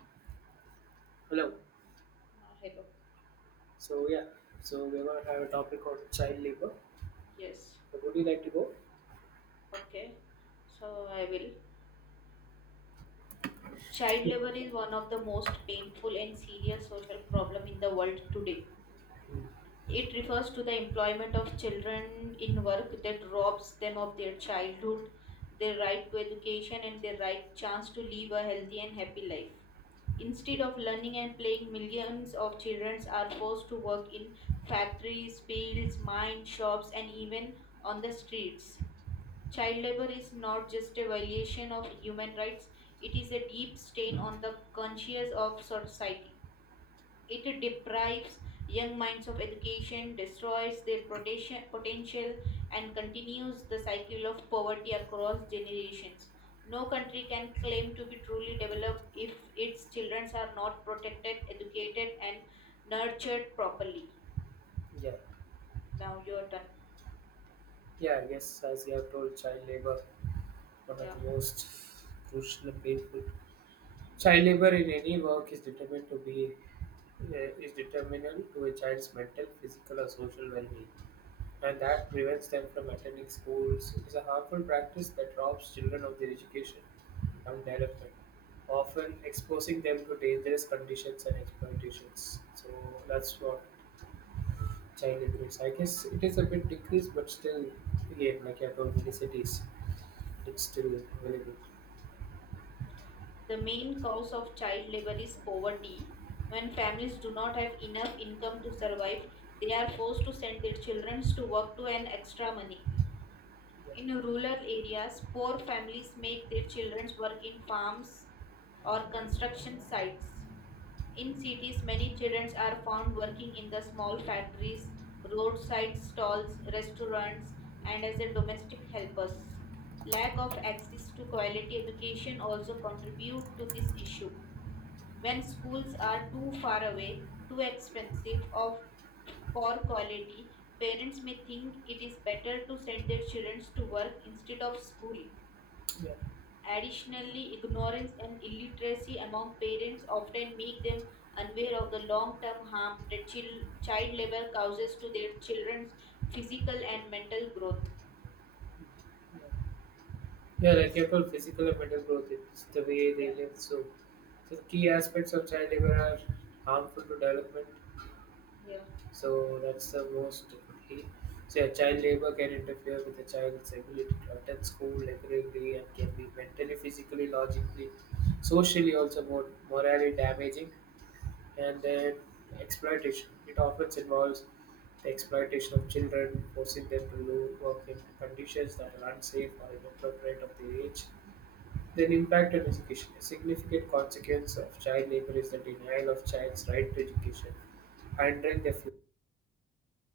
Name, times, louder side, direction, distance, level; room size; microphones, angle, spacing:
voice 1, 3.9-4.2 4.7-6.7 8.0-8.7 15.5-15.6 19.3-19.4 22.5-22.6 44.1-44.3 65.0-65.2 68.0-70.0 71.0-71.5 72.3-72.6 72.8-73.2 74.2-75.4 75.9-76.5 77.3-79.5 79.9-80.7 81.6-83.8 84.1-86.6 87.5-87.9 88.7-89.1 89.5-91.8 92.7-93.6 94.6-94.7 95.0-97.7 98.2-99.0 99.3-99.6 100.6-101.4 133.8-133.9 138.1-138.2 146.0-146.1 160.6-162.2 162.7-163.8 164.5-166.2 166.7-167.6 169.2-170.3 170.9-171.0 171.5-176.8 177.1-177.5 177.8-177.9 178.2-179.4 179.7-180.7 181.6-182.1 182.8-183.2 183.6-184.4 185.0-187.8 188.2-188.3 188.6-189.8 190.0-190.3 190.6-190.9 192.0-193.0 193.4-197.1 198.2-198.9, right 9 dB, 50° right, 0.5 m, -32 dB
voice 2, 10.8-11.5 13.9-18.6 19.9-23.5 23.8-25.0 25.6-29.4 30.2-34.3 34.7-37.5 37.8-38.5 39.5-42.5 43.1-43.7 43.9-46.1 47.3-48.3 48.7-52.4 52.7-56.1 56.7-61.3 61.7-62.4 62.9-64.0 66.0-66.6 71.0-71.2 81.7-81.8 103.5-106.0 106.5-109.2 109.6-112.8 113.9-115.1 115.3-118.0 118.8-120.1 121.2-124.8 125.3-125.9 126.2-127.4 127.8-128.6 128.9-129.3 130.1-130.7 131.3-133.7 134.0-134.3 135.2-137.1 137.5-138.7 139.3-140.4 140.8-141.7 142.0-144.7 145.0-145.2 146.6-151.0 151.4-155.8 156.3-157.7 160.7-160.8 163.2-163.3 168.7-168.8 181.6-181.7, left 3 dB, 30° left, 2.0 m, -37 dB
sound 1, 118.8-137.5, left 2 dB, 50° left, 2.0 m, -49 dB
7.5 x 3.6 x 3.9 m
cardioid pair, 90°, 20 cm